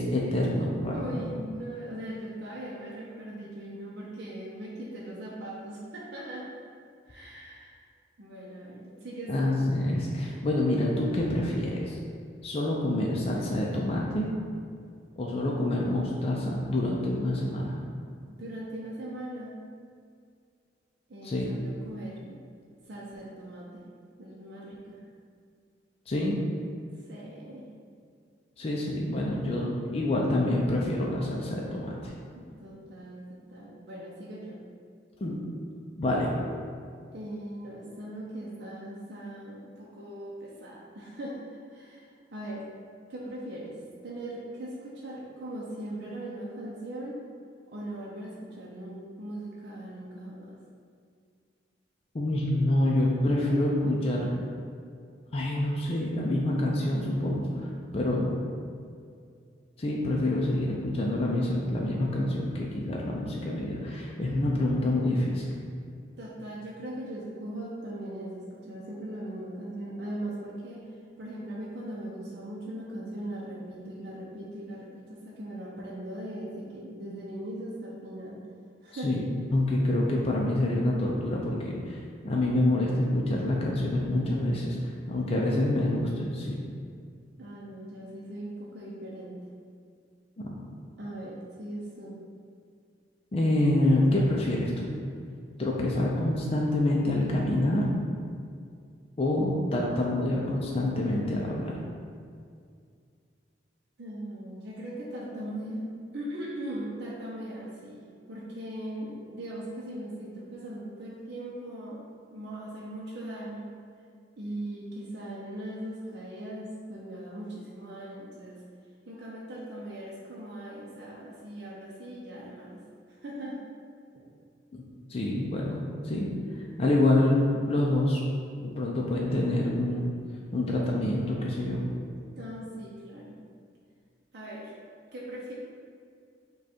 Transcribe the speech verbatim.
eterno, guau. Uy, no, o sea, yo todavía me recuerdo, yo ahí no, porque me quité los zapatos. Bueno, a ver, sigues tú. Así es. Bueno, mira, ¿tú qué prefieres? ¿Solo comer salsa de tomate o solo comer mostaza durante una semana? Durante una semana, eh, Sí, suelo comer salsa de tomate, es más rica. sí, Sí, sí, sí. Bueno, yo igual también prefiero la salsa de tomate. total, total. Bueno, sigo yo. Mm, Vale. Eh, no, esta no, que esta está un poco pesada. A ver, ¿qué prefieres? ¿Tener que escuchar como siempre la misma canción o no volver a escuchar nu- música nunca jamás? Uy, no, yo prefiero escuchar, ay, no sé, la misma canción, supongo. Pero sí, prefiero seguir escuchando la misma, la misma canción que quitar la música negra. Es una pregunta muy difícil. Total, yo creo que yo escojo también eso, escuchar siempre la misma canción. Además, porque, por ejemplo, a mí cuando me gusta mucho una canción la repito y la repito y la repito hasta que me lo aprendo desde que, desde el inicio hasta el final. Sí, aunque creo que para mí sería una tortura porque a mí me molesta escuchar las canciones muchas veces, aunque a veces me gusten, sí. Ah, no, yo sí soy un poco diferente. Ah. A ver, sigues tú. Eh, ¿qué prefieres tú? ¿Tropezar constantemente al caminar o tartamudear constantemente al hablar? Ah, yo creo que tartamudear. Tartamudear, sí. Porque digamos que si me estoy tropezando todo el tiempo, me va a hacer mucho daño. Y quizá en una de esas caídas, pues me haga muchísimo daño. Entonces, en cambio, tartamudear es como, ay, o sea, si hablo así, ya déjalos. Sí, bueno, sí. Al igual los dos de pronto pueden tener un, un tratamiento, qué sé yo. Ah, sí, claro. A ver, ¿qué prefieres?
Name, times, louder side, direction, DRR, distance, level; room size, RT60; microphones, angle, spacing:
voice 1, 0.0-1.0 9.3-12.0 12.4-14.3 15.2-17.8 21.2-21.5 26.1-26.3 28.6-32.1 35.2-35.4 36.0-36.3 52.1-54.3 55.3-58.4 59.8-65.4 79.0-79.2 79.5-82.0 82.2-84.8 85.1-86.6 90.4-90.5 93.3-94.9 95.6-97.8 99.2-101.8 124.7-124.8 125.1-126.3 126.8-128.2 128.7-130.1 130.5-131.8, left 1 dB, 35° left, -3 dB, 0.4 m, -27 dB
voice 2, 0.9-6.5 7.1-7.8 8.2-9.5 18.3-19.5 21.1-22.4 22.9-23.8 24.2-25.0 27.0-27.6 32.3-34.6 37.1-42.7 43.1-43.8 44.0-47.2 47.7-50.6 66.2-78.4 78.8-79.1 85.3-85.7 87.4-89.4 91.0-92.2 104.0-112.0 112.3-113.7 114.4-118.6 119.1-122.8 123.1-123.6 124.1-124.2 132.4-133.4 134.3-134.7 135.1-135.5, right 1 dB, 60° right, -5 dB, 0.6 m, -39 dB
5.1 x 2.3 x 4.2 m, 2.2 s
head